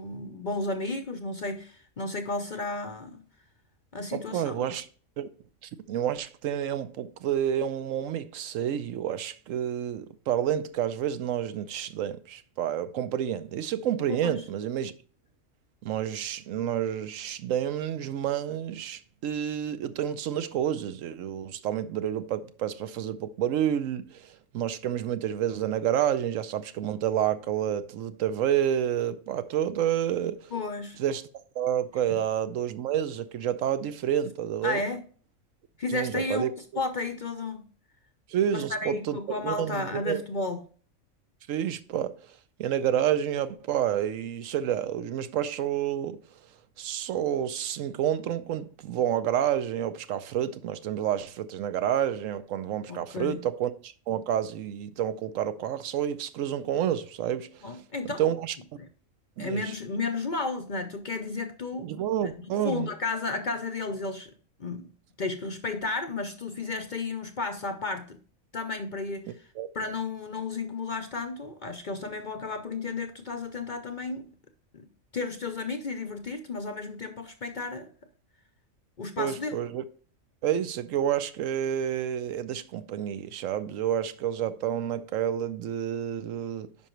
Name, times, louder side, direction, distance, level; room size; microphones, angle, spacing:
voice 1, 0.0-3.2 3.9-4.5 14.2-14.4 30.5-31.0 34.6-35.0 35.8-36.5 36.8-37.6 38.5-40.6 52.9-53.4 57.6-58.2 58.8-58.9 59.4-61.9 62.2-62.3 62.6-64.3 64.6-64.9 65.2-68.2 68.5-69.5 69.7-74.3 74.7-74.8 75.1-77.9 79.0-79.5, left 3 dB, 45° left, 0.6 m, -33 dB
voice 2, 4.1-4.9 5.2-5.3 5.6-14.9 15.8-30.5 31.0-34.9 35.9-36.5 38.3-39.2 39.4-40.2 41.5-42.2 42.6-46.2 46.8-57.8 58.2-58.5 59.4-59.7 61.8-62.9 69.5-69.7 79.2-79.8 80.4-86.7, right 10 dB, 75° right, 0.9 m, -29 dB
9.7 x 5.6 x 3.0 m
omnidirectional pair, 1.4 m